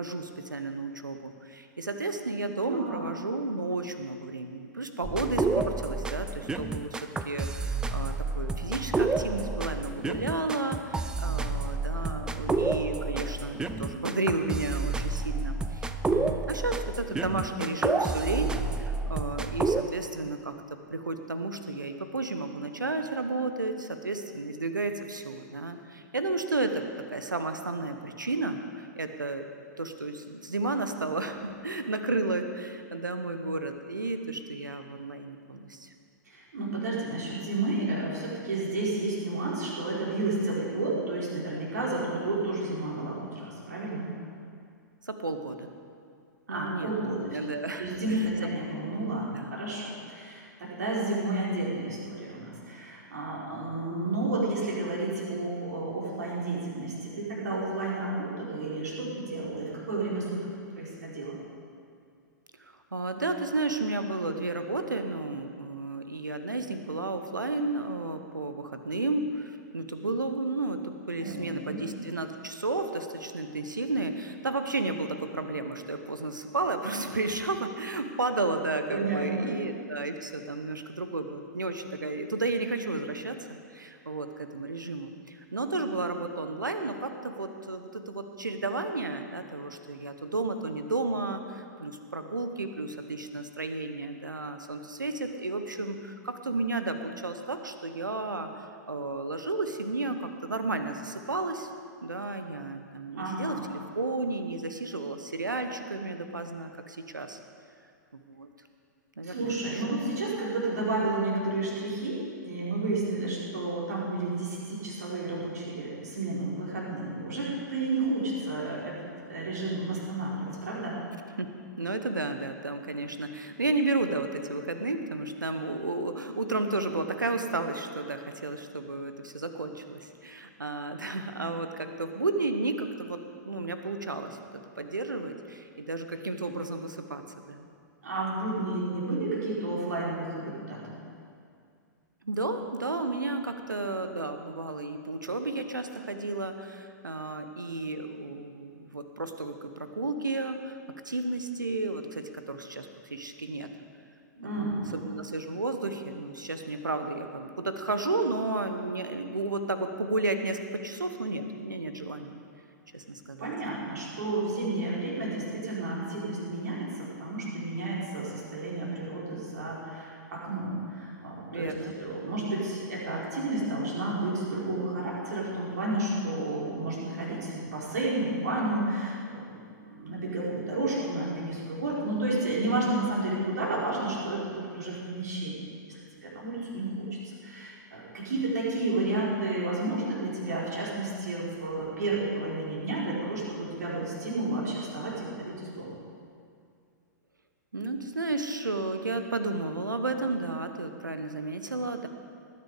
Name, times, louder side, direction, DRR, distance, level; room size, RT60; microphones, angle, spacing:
voice 1, 0.0-18.5 18.8-29.4 29.8-35.9 45.0-45.7 46.5-48.3 49.3-49.5 62.6-83.4 83.7-101.7 102.0-107.4 108.1-108.5 109.2-109.8 121.4-121.5 121.8-134.4 134.8-137.7 142.2-150.8 151.0-153.7 154.4-162.4 162.9-163.5 171.5-171.9 197.7-202.1, right 2 dB, 80° right, 8 dB, 1.0 m, -32 dB
voice 2, 2.6-3.0 36.3-44.1 46.5-47.2 47.8-60.4 60.7-61.4 71.2-71.8 78.9-79.5 103.1-103.6 109.2-112.2 112.4-120.9 138.0-141.0 154.4-155.1 163.4-179.6 179.8-185.6 185.8-195.9, right 2 dB, 60° right, -5 dB, 4.6 m, -31 dB
sound 1, 5.0-19.8, right 3 dB, 5° right, 0.5 m, -30 dB
19.0 x 9.9 x 4.9 m, 2.3 s
figure-of-eight pair, 105°, 10 cm